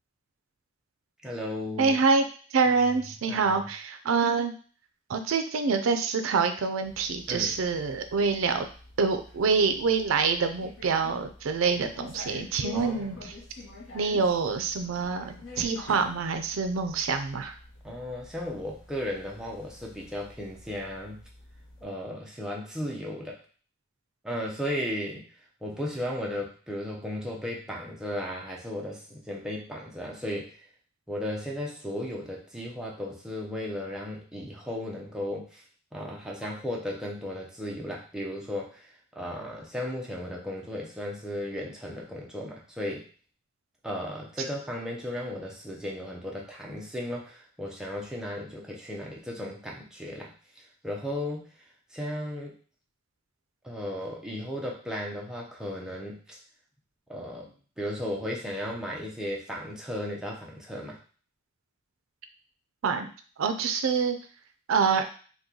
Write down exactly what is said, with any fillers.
哎，Hello，嗨，Terence，你好。嗨，嗯，我最近有在思考一个问题，就嗯是未了呃未未来的目标之类的东西。请问你有什么计划吗？还是梦想吗？呃，像我个人的话，我是比较偏向呃喜欢自由的，嗯，所以我不希望我的比如说工作被绑着啊，还是我的时间被绑着啊，所以我的现在所有的计划都是为了让以后能够啊、好像获得更多的自由啦，比如说呃，像目前我的工作也算是远程的工作嘛，所以呃这个方面就让我的时间有很多的弹性咯。我想要去哪里就可以去哪里，这种感觉啦。然后像呃以后的 plan 的话，可能呃比如说我会想要买一些房车，你知道房车吗？反哦，就是呃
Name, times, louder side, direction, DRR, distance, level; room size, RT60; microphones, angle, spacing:
voice 1, 1.2-2.0 3.3-3.6 7.3-7.6 12.7-13.1 17.8-21.2 21.8-23.4 24.2-25.2 25.6-30.6 31.1-35.6 35.9-38.9 39.2-43.1 43.8-50.3 50.8-51.5 51.9-52.5 53.6-56.4 57.1-57.5 57.8-61.0, left 1 dB, 5° right, -3 dB, 0.6 m, -35 dB
voice 2, 1.8-2.3 2.5-4.6 5.1-8.7 9.0-13.3 13.9-17.5 62.8-63.1 63.4-64.2 64.7-65.0, right 5 dB, 75° right, 8 dB, 0.4 m, -26 dB
sound 1, 6.8-21.8, left 2 dB, 65° left, 0.9 m, -47 dB
3.0 x 2.2 x 3.7 m, 0.41 s
head